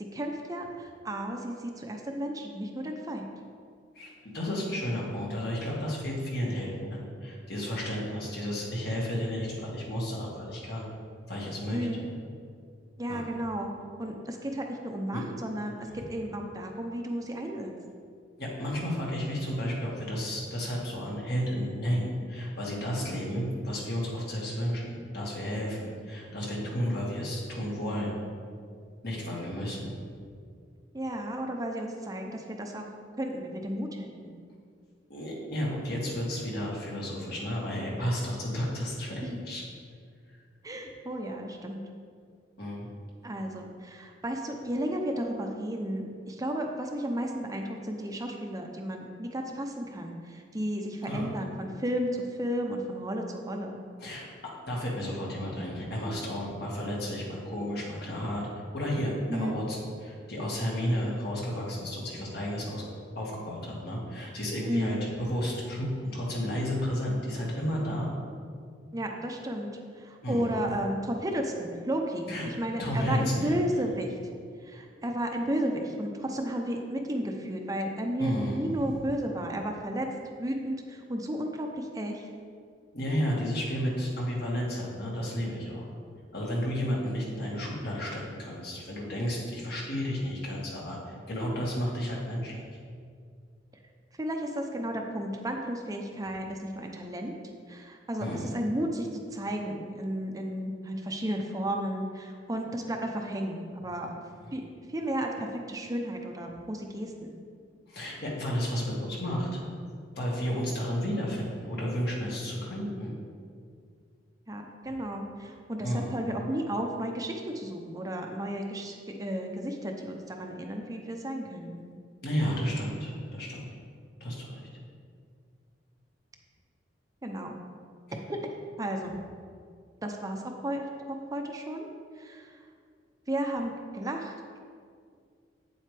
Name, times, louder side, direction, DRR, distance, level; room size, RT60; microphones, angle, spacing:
voice 1, 0.1-3.3 11.7-12.0 13.0-13.7 14.0-17.7 30.9-32.9 33.2-34.4 39.2-39.4 40.6-41.8 43.2-53.8 59.3-59.6 64.6-65.0 68.9-69.7 70.0-74.1 74.6-80.1 80.4-82.3 94.1-97.3 97.7-98.3 98.5-104.1 104.5-104.6 104.9-107.4 114.5-121.9 127.2-127.5 128.1-128.4 128.8-129.2 130.0-130.9 131.3-131.9 132.2-132.5 133.3-134.6, right 1 dB, 20° right, 2 dB, 0.6 m, -33 dB
voice 2, 4.0-10.9 11.3-12.1 13.1-13.2 15.1-15.2 15.8-16.0 18.4-28.2 29.0-30.0 35.1-39.6 42.6-42.9 51.1-51.3 54.0-54.3 54.7-58.5 58.7-62.8 63.2-68.1 70.2-70.6 72.3-72.5 72.8-73.6 78.2-79.0 82.9-85.9 86.3-92.6 98.2-98.5 104.4-104.5 107.9-109.6 110.2-113.1 115.8-116.2 122.2-123.7 124.2-124.7, equal, 60° left, -3 dB, 1.8 m, -32 dB
8.4 x 7.5 x 3.3 m, 2.2 s
head